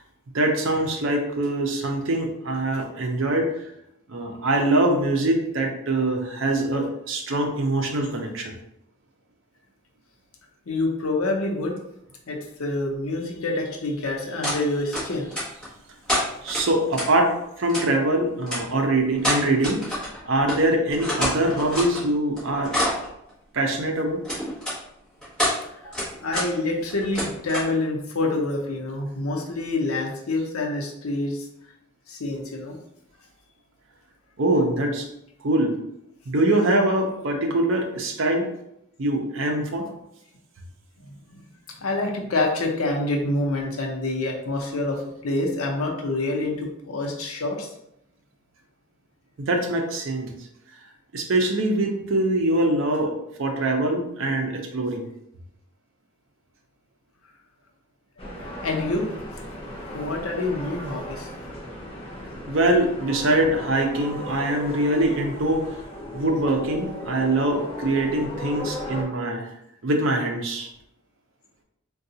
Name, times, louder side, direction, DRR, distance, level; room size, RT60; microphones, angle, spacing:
voice 1, 0.3-3.5 4.1-8.5 16.4-22.7 23.5-24.2 34.4-35.1 35.4-35.7 36.3-38.5 39.0-39.9 49.4-50.3 51.1-53.1 53.4-55.0 62.5-65.7 66.1-69.5 69.8-70.7, right 1 dB, 60° right, 3 dB, 0.6 m, -23 dB
voice 2, 10.7-11.7 12.3-15.3 25.7-31.5 32.1-32.8 41.3-41.4 41.8-47.7 58.2-58.3 58.6-59.1 59.9-61.3, left 2 dB, 80° left, 1 dB, 0.6 m, -27 dB
sound 1, 14.4-14.6 14.9-15.7 16.1-17.1 17.7-17.9 18.5-18.6 19.2-20.2 20.4-20.6 20.9-22.0 22.4-23.1 24.2-24.8 25.2-25.6 25.9-26.5 26.8-27.7, left 1 dB, 5° left, 1.0 m, -27 dB
sound 2, 58.2-69.0, equal, 25° left, 0.5 m, -36 dB
3.7 x 2.3 x 2.7 m, 0.79 s
head